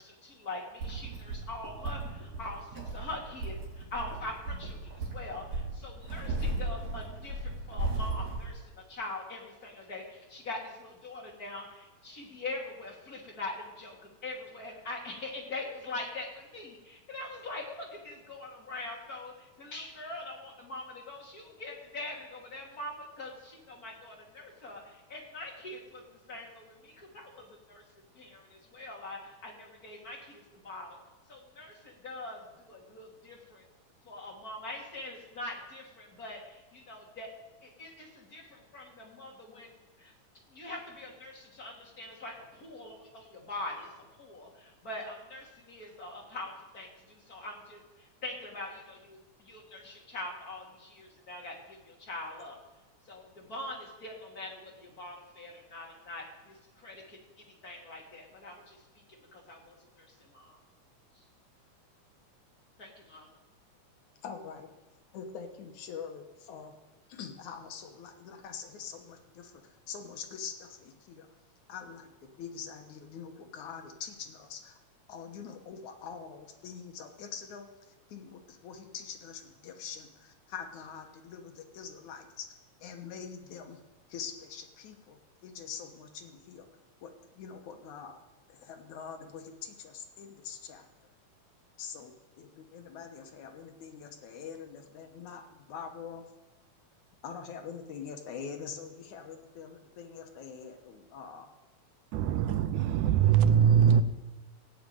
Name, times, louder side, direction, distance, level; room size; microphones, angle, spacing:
voice 1, 0.0-26.0 26.3-27.8 28.1-31.0 31.3-33.6 34.0-37.3 37.6-40.1 40.5-52.6 53.1-58.8 59.1-60.6 61.1-61.2 62.8-63.3, left 2 dB, 30° left, 2.8 m, -43 dB
sound 1, 0.8-8.4, right 2 dB, 55° right, 4.9 m, -36 dB
voice 2, 64.2-64.7 65.1-66.7 67.1-71.3 71.7-74.8 75.1-82.5 82.8-83.8 84.1-86.7 87.0-88.2 88.5-90.9 91.8-96.2 97.2-101.5, left 6 dB, 70° left, 2.6 m, -44 dB
voice 3, 102.1-104.0, right 8 dB, 85° right, 2.3 m, -22 dB
16.0 x 8.5 x 9.1 m
omnidirectional pair, 3.6 m